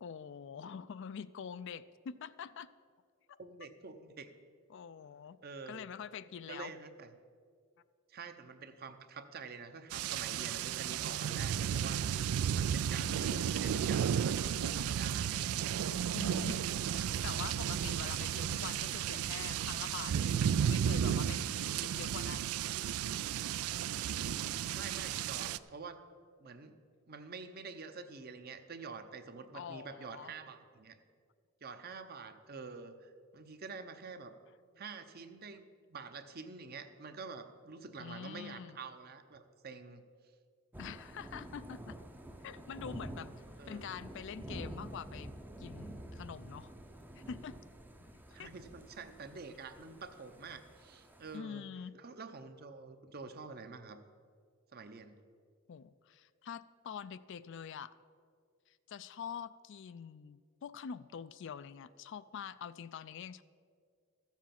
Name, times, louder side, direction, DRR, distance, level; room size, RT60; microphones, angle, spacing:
voice 1, 0.0-2.7 4.7-5.4 5.7-6.7 12.5-13.4 16.1-21.4 21.7-22.5 29.5-30.3 38.0-38.8 40.8-42.0 42.4-43.3 43.7-45.3 45.6-46.7 47.1-47.6 48.0-48.5 51.3-51.9 55.7-57.9 58.7-63.4, left 7 dB, 55° left, 15 dB, 0.4 m, -45 dB
voice 2, 3.4-4.3 5.4-5.9 6.5-7.1 8.1-12.2 12.5-14.4 14.7-15.4 24.7-26.0 26.4-26.8 27.1-31.0 31.6-34.3 34.8-40.0 43.6-44.0 48.3-51.7 51.9-54.0 54.7-55.2, right 4 dB, 45° right, 9 dB, 0.7 m, -47 dB
sound 1, 9.9-25.6, right 9 dB, 85° right, 0.3 m, -33 dB
Thunder / Rain, 40.7-51.4, right 1 dB, 10° right, 0.5 m, -49 dB
14.0 x 7.3 x 5.8 m, 2.1 s
head